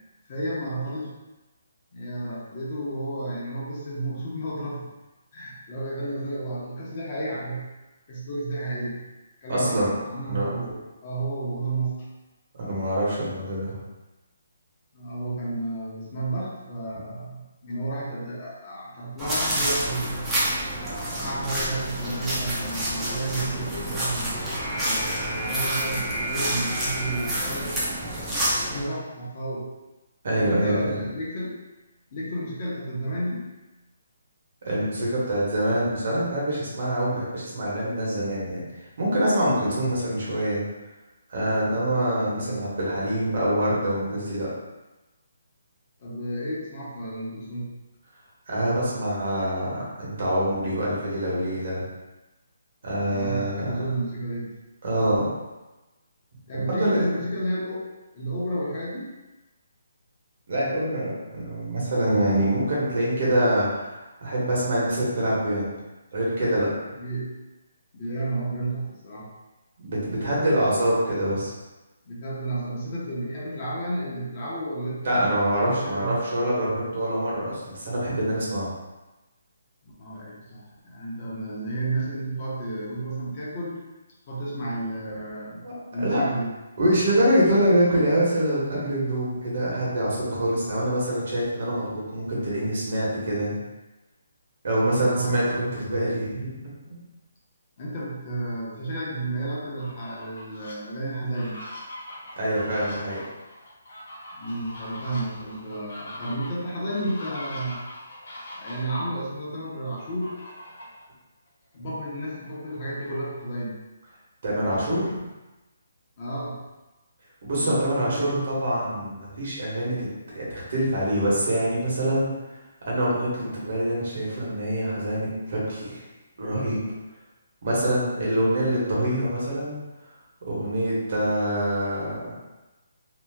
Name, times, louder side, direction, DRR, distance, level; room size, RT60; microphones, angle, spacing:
voice 1, 0.3-1.1 1.9-4.9 5.3-7.7 8.1-9.0 9.4-12.1 14.9-20.2 21.2-27.9 28.7-29.7 30.4-31.6 32.1-33.5 42.3-42.6 46.0-47.7 53.1-54.5 56.5-57.9 58.1-59.1 67.0-67.4 67.9-69.3 70.2-70.4 72.1-76.1 79.8-83.8 84.3-85.6 85.9-86.5 95.0-95.5 97.8-101.6 104.4-107.8 108.5-110.4 111.7-113.8 116.2-116.6 117.6-118.4, right 1 dB, 35° left, -6 dB, 0.8 m, -32 dB
voice 2, 9.5-9.9 10.2-10.5 12.6-13.8 30.2-31.0 34.6-38.6 39.0-40.6 41.3-44.5 48.5-51.8 52.8-53.8 54.8-55.3 56.5-57.0 60.5-65.7 66.1-66.7 69.8-71.5 75.0-78.7 85.6-86.2 86.8-93.6 94.6-96.5 96.9-97.0 102.4-103.2 114.4-115.1 117.4-120.1 120.3-122.3 122.9-126.0 126.4-126.8 127.6-129.8 130.4-132.3, right 1 dB, 55° right, -6 dB, 1.2 m, -25 dB
sound 1, 19.2-28.8, right 1 dB, 5° right, 0.6 m, -28 dB
Fowl, 99.6-100.7 101.2-109.0 110.0-111.0 111.5-111.6 111.9-113.7, left 1 dB, 60° left, 1.1 m, -42 dB
2.8 x 2.0 x 3.5 m, 1.1 s
hypercardioid pair, 165°, 0 cm